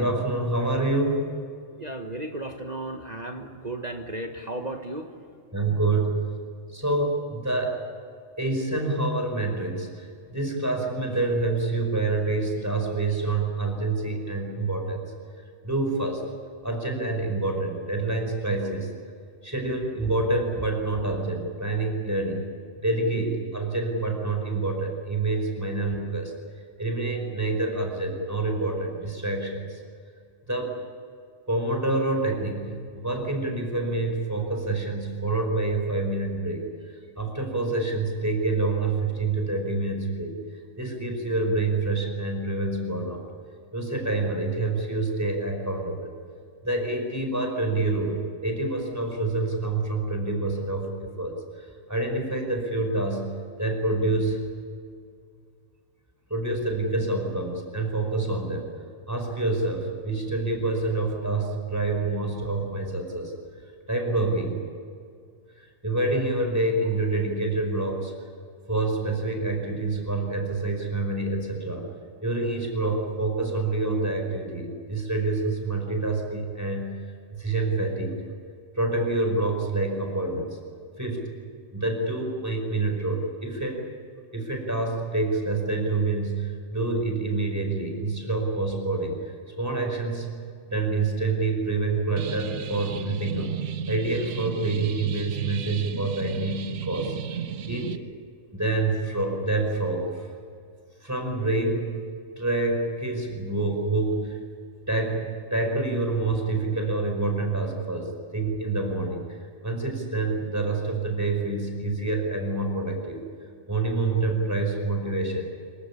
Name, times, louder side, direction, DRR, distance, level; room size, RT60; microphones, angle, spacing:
voice 1, 0.0-1.5 5.5-6.2 6.7-7.8 8.4-15.0 15.6-16.2 16.6-18.9 19.4-22.5 22.8-26.3 26.8-29.8 30.5-30.8 31.5-36.7 37.2-40.4 40.8-43.2 43.7-46.1 46.6-53.3 53.6-54.4 56.3-58.7 59.1-63.3 63.9-64.6 65.6-68.1 68.7-71.9 72.2-77.0 77.3-78.2 78.7-80.6 81.0-81.4 81.7-83.8 84.3-90.3 90.7-93.6 93.9-97.1 97.7-98.0 98.5-100.3 101.0-101.9 102.4-104.4 104.9-109.3 109.6-113.2 113.7-115.5, right 2 dB, 10° right, 2 dB, 5.1 m, -27 dB
voice 2, 1.7-5.3, right 1 dB, 35° right, 4 dB, 1.4 m, -35 dB
sound 1, 92.2-98.0, right 8 dB, 80° right, 1.3 m, -34 dB
26.0 x 16.0 x 9.9 m, 2.2 s
omnidirectional pair, 1.3 m